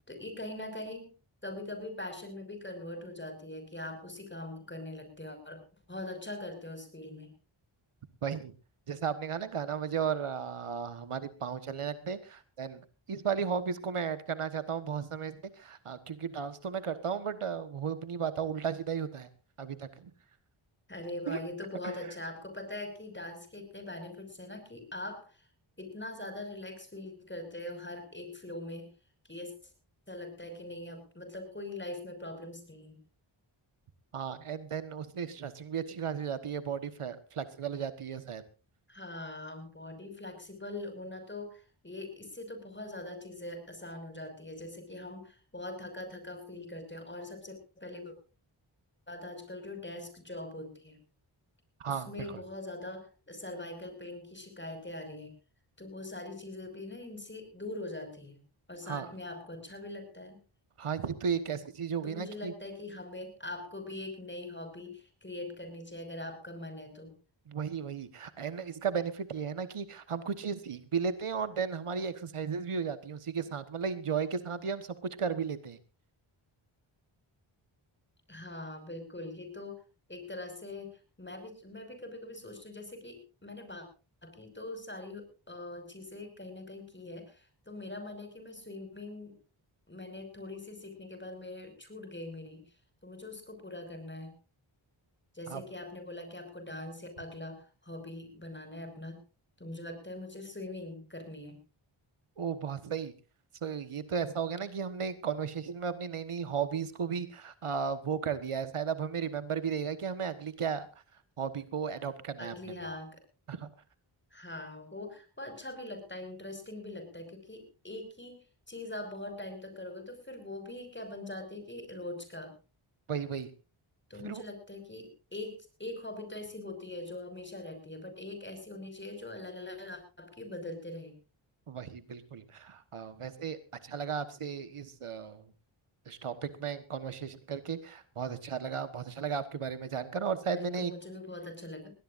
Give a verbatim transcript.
तो ये कहीं ना कहीं कभी कभी पैशन में भी कन्वर्ट हो जाती है कि आप उसी काम को करने लगते हो और बहुत अच्छा करते हो उस फील्ड में। भाई जैसे आपने कहा ना गाना बजे और आ, हमारी पाँव चलने लगते हैं, देन इस वाली हॉबीज को मैं ऐड करना चाहता हूँ बहुत समय से। आ, क्योंकि डांस तो मैं करता हूँ बट हो नहीं पाता, उल्टा सीधा ही होता है अभी तक। अरे वाह, ये तो बहुत अच्छा है। आपको पता है कि डांस के इतने बेनिफिट्स हैं ना कि आप इतना ज्यादा रिलैक्स फील करते हो हर एक फ्लो में कि ऐसा लगता है कि नहीं, अब मतलब कोई लाइफ में प्रॉब्लम्स नहीं है। हाँ, एंड देन उससे स्ट्रेचिंग भी अच्छी खासी हो जाती है, बॉडी फ्लेक्सिबल हो जाती है शायद। हाँ, बॉडी फ्लेक्सिबल होना तो ये इससे तो बहुत ज़्यादा चीज़ें आसान हो जाती है। जैसे कि हम बहुत थका थका फील करते हैं, और सबसे पहली बात, आजकल जो डेस्क जॉब होती है हाँ उसमें बिल्कुल। बहुत ज़्यादा सर्वाइकल पेन की शिकायतें आ रही हैं। तो वो सारी चीज़ें भी ना इनसे दूर हो जाती है, और साथ में हाँ आपको अच्छा भी लगता है। हाँ, ये तो एक ऐसी चीज हो तो गई ना मुझे कि लगता है कि हमें आपको भी एक नई हॉबी क्रिएट करनी चाहिए अगर आपका मन है तो। वही वही। एंड इसका बेनिफिट ये है ना कि हम कुछ चीज सीख भी लेते हैं और देन हमारी एक्सरसाइजेज भी हो जाती हैं उसी के साथ, मतलब इंजॉय के साथ ही हम सब कुछ कर भी लेते हैं। हाँ बिल्कुल, ये तो एक तरह से मैं भी मैं भी कभी कभी सोचती हूँ, जैसे कि मैंने बा- बाकी तो सारी अ, चीजें कहीं ना कहीं की है। तो मेरा मन है कि मैं स्विमिंग, मैंने थोड़ी सी सीखने के बाद मेरे छूट गई मेरी, तो मुझे उसको पूरा करना है। जैसे कि आप आपने बोला कि आपको डांस से अगला हॉबी बनाना है अपना, तो मुझे लगता है मुझे स्विमिंग करनी है। ओ बहुत सही। सो ये तो ऐसा हो गया ना कि हमने कॉन्वर्सेशन में अपनी नई नई हॉबीज को भी आ, वो कर दिया है, शायद अब हमें रिमेम्बर भी रहेगा कि हमें अगली क्या हॉबी को अडॉप्ट करना है अपने अगली, में। हाँ। हाँ, वो वो अच्छा भी लगता है, इंटरेस्टिंग भी लगता है, क्योंकि एक ही चीज आप बहुत टाइम तक करोगे तो फिर वो भी क्या बन जाती है कि रोज का। वही वही। तो फिर मुझे वो- लगता है कि एक एक हॉबी तो ऐसी होती है जो हमेशा रहती है, बट एक ऐसी होनी चाहिए जो अलग अलग आपकी बदलते रहे। वही बिल्कुल। आ, वैसे अच्छा लगा आपसे इस आ, इस टॉपिक में कॉन्वर्सेशन करके। बहुत अच्छा लगा, बहुत अच्छा लगा आपके बारे में जानकर, और शायद मैंने बिल्कुल, एक मुझे भी बहुत अच्छा लगा।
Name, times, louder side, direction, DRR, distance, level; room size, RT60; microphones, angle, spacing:
voice 1, 0.1-1.1 1.4-7.3 20.9-25.5 25.8-28.9 29.2-29.7 30.1-33.0 38.9-48.1 49.1-51.0 51.9-55.3 55.8-58.4 58.7-60.4 62.0-67.1 78.3-79.8 80.1-80.9 81.2-83.9 84.2-89.4 89.9-92.6 93.0-94.3 95.3-99.2 99.6-101.6 112.4-113.1 114.3-118.4 118.7-122.5 124.1-131.2 140.5-141.9, left 2 dB, 20° left, 7 dB, 5.8 m, -42 dB
voice 2, 8.2-8.5 8.9-19.3 19.6-20.1 21.3-21.4 21.8-21.9 34.1-38.4 51.8-52.1 58.9-59.1 60.8-62.5 67.5-75.8 95.5-95.6 102.4-103.1 103.6-110.9 111.4-112.8 113.5-113.7 123.1-123.5 124.2-124.4 131.7-133.6 133.8-135.5 136.1-140.9, right 6 dB, 80° right, 12 dB, 1.4 m, -35 dB
20.0 x 18.5 x 2.6 m, 0.33 s
wide cardioid pair, 55°, 50 cm